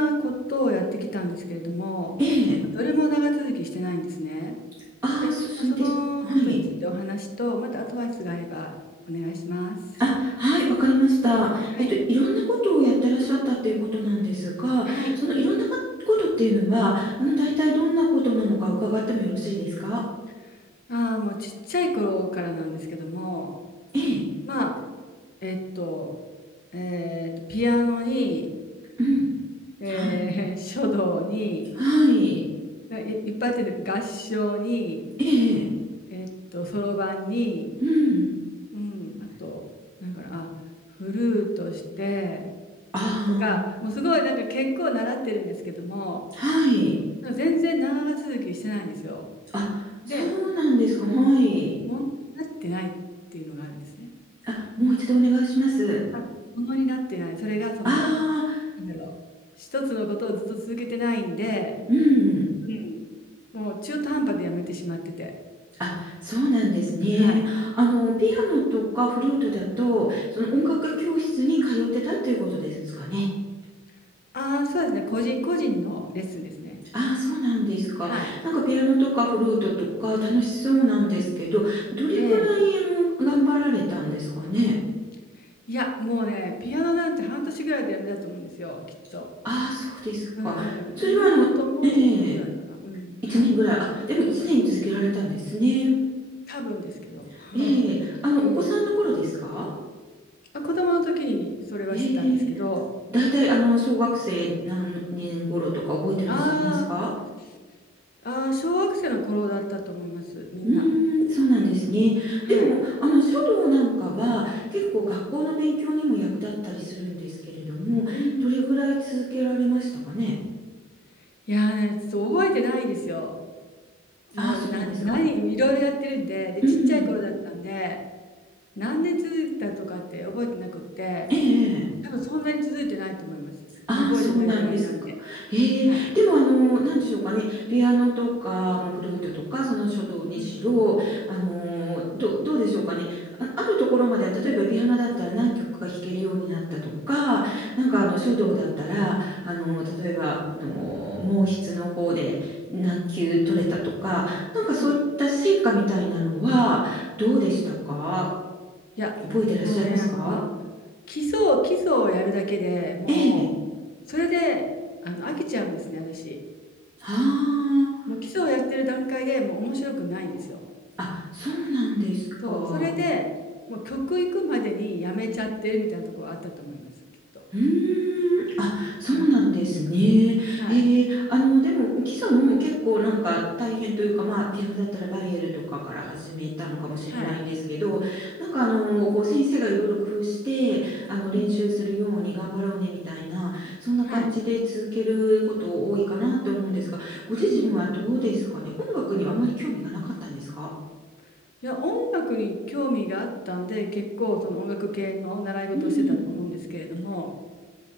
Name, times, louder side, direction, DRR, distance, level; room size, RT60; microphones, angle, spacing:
voice 1, 0.0-2.1 2.7-4.5 5.2-5.3 5.6-8.7 9.1-9.8 11.7-11.9 14.9-15.1 20.9-23.5 24.5-24.7 25.4-26.1 26.7-28.5 29.8-31.7 32.9-35.0 36.1-37.7 38.7-39.6 40.0-40.5 41.0-42.4 43.4-46.2 47.2-49.3 50.0-50.3 51.8-52.0 52.4-52.9 53.3-54.1 56.1-56.2 56.5-58.1 58.8-59.1 59.6-61.7 62.6-63.0 63.5-65.3 67.1-67.4 74.3-76.8 78.0-78.3 82.1-82.5 85.7-88.8 89.1-89.3 90.4-93.4 96.5-97.8 98.4-98.7 100.5-102.8 106.3-106.9 108.2-110.8 111.6-111.9 112.5-112.7 118.1-118.4 121.5-123.3 124.3-126.6 126.9-128.0 128.8-131.3 132.0-133.5 134.0-135.1 135.8-136.0 140.3-140.6 147.8-148.1 154.7-154.9 159.0-159.1 159.6-160.5 161.1-163.5 164.1-164.6 165.0-166.4 168.1-170.6 172.4-173.3 173.7-176.9 179.1-179.4 180.6-180.8 187.0-187.4 191.3-191.6 194.1-194.3 197.4-197.7 201.6-207.3, left 1 dB, 50° left, 4 dB, 1.0 m, -27 dB
voice 2, 2.2-2.6 5.0-5.9 6.2-6.6 10.0-20.0 23.9-24.2 29.0-29.2 29.9-30.2 31.8-32.4 35.2-35.6 37.8-38.3 42.9-43.6 46.3-46.9 49.5-51.7 54.5-56.0 57.8-58.7 61.9-62.4 65.8-73.3 76.9-84.7 89.4-91.5 91.8-92.4 93.2-96.0 97.3-99.7 101.9-102.5 103.1-107.1 110.6-120.3 124.4-125.0 126.6-127.1 131.3-131.9 133.9-134.9 135.2-158.3 159.2-160.4 163.1-163.4 167.0-167.9 171.0-172.8 177.5-200.7 205.7-206.2, equal, 10° right, -10 dB, 1.6 m, -23 dB
10.5 x 3.5 x 4.1 m, 1.4 s
head